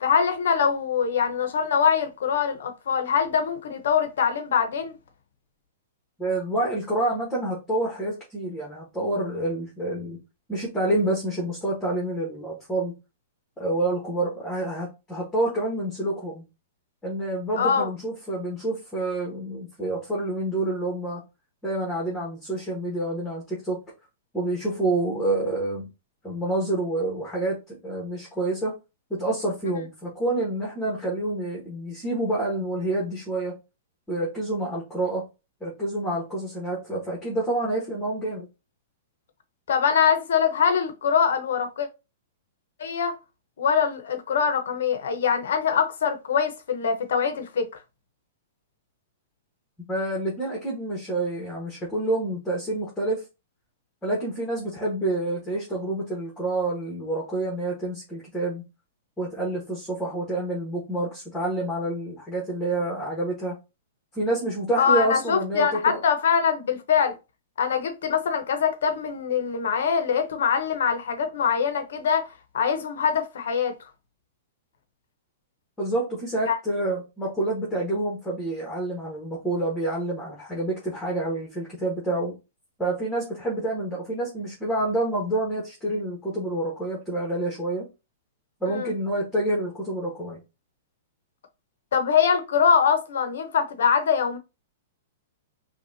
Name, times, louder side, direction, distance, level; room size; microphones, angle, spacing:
voice 1, 0.0-5.0 17.6-17.9 39.7-41.9 42.8-43.2 43.6-47.7 64.8-67.2 67.6-73.8 76.5-76.6 88.7-88.9 91.9-94.4, left 7 dB, 75° left, 0.9 m, -23 dB
voice 2, 6.2-10.2 10.5-12.9 13.6-16.4 17.0-21.2 21.6-23.8 24.3-25.9 26.2-28.7 29.1-33.6 34.1-35.2 35.6-38.5 49.9-53.2 54.0-58.6 59.2-63.5 64.1-66.0 75.8-82.3 82.8-87.9 88.6-90.4, right 2 dB, 10° left, 1.4 m, -28 dB
5.5 x 2.4 x 2.8 m
hypercardioid pair, 155°, 0 cm